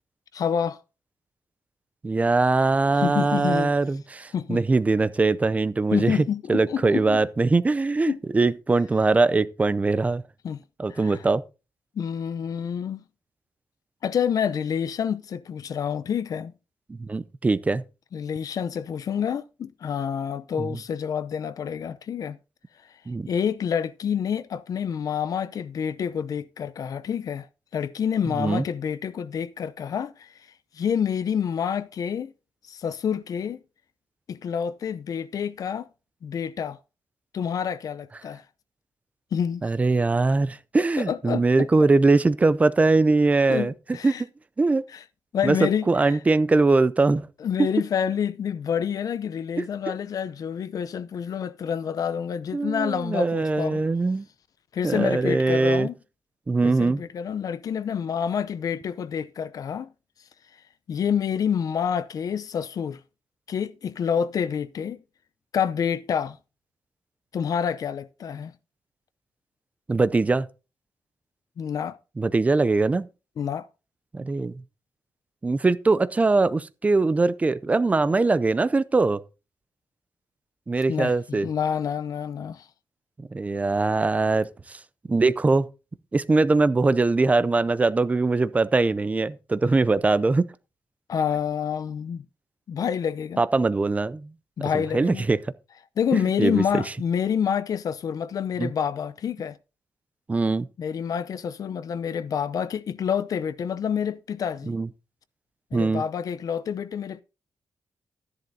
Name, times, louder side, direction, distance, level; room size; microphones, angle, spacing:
voice 1, 0.3-0.8 2.9-3.7 4.3-4.6 5.9-7.2 8.1-8.2 10.4-10.6 10.9-11.2 11.9-13.0 14.0-16.5 18.1-22.4 23.3-27.5 27.7-30.3 30.7-32.3 32.7-33.6 34.3-35.9 36.2-36.8 37.3-38.4 39.3-39.6 41.0-41.9 43.5-44.2 44.9-45.0 45.3-46.2 47.4-53.8 54.7-55.9 56.6-59.9 60.9-63.0 63.5-65.0 65.5-66.4 67.3-68.5 71.6-72.0 73.4-73.7 80.9-82.7 91.1-92.2 92.7-93.4 94.6-95.3 96.0-99.6 100.8-104.8 105.7-107.2, left 7 dB, 60° left, 0.6 m, -28 dB
voice 2, 2.0-6.2 6.5-10.2 10.8-11.4 16.9-17.8 20.6-20.8 23.1-23.3 28.4-28.6 39.6-43.7 44.0-44.2 44.6-44.8 45.4-47.3 49.6-49.7 52.5-54.3 54.8-55.9 56.5-57.0 69.9-70.5 72.2-73.1 74.1-74.5 75.4-79.2 80.7-81.5 83.2-84.8 85.1-85.7 86.1-90.5 93.4-94.3 94.7-95.4 96.1-96.8 98.6-98.7 100.3-100.7 104.7-104.9 105.7-106.0, right 3 dB, 20° right, 0.5 m, -22 dB
13.0 x 10.5 x 2.7 m
wide cardioid pair, 135°, 7 cm